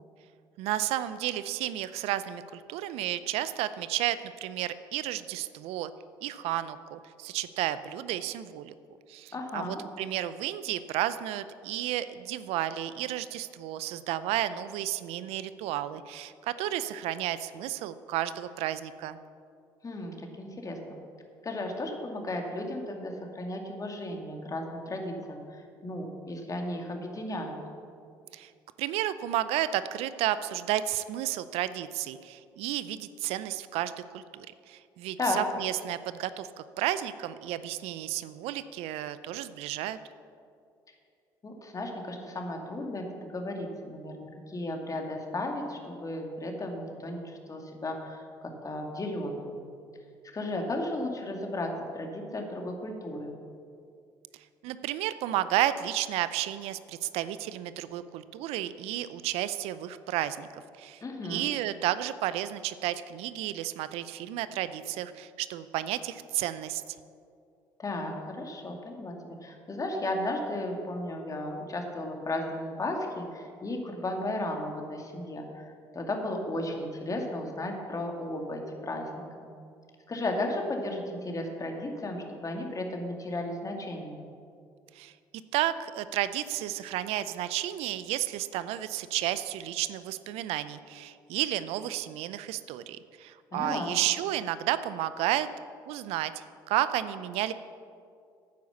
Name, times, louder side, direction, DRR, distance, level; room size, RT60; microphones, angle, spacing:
voice 1, 0.6-5.9 6.2-8.7 9.1-19.2 28.3-28.5 28.8-36.5 36.8-40.0 54.6-66.8 84.9-85.1 85.5-95.5 95.9-97.5, right 13 dB, 70° right, 14 dB, 0.5 m, -32 dB
voice 2, 9.3-9.8 19.8-21.0 21.4-27.5 35.2-35.4 41.4-49.6 50.3-53.4 61.0-61.5 67.8-75.6 75.9-79.5 80.1-84.2 93.5-94.0, left 1 dB, 30° left, 2 dB, 2.3 m, -34 dB
9.4 x 9.3 x 7.0 m, 2.4 s
hypercardioid pair, 60°, 11 cm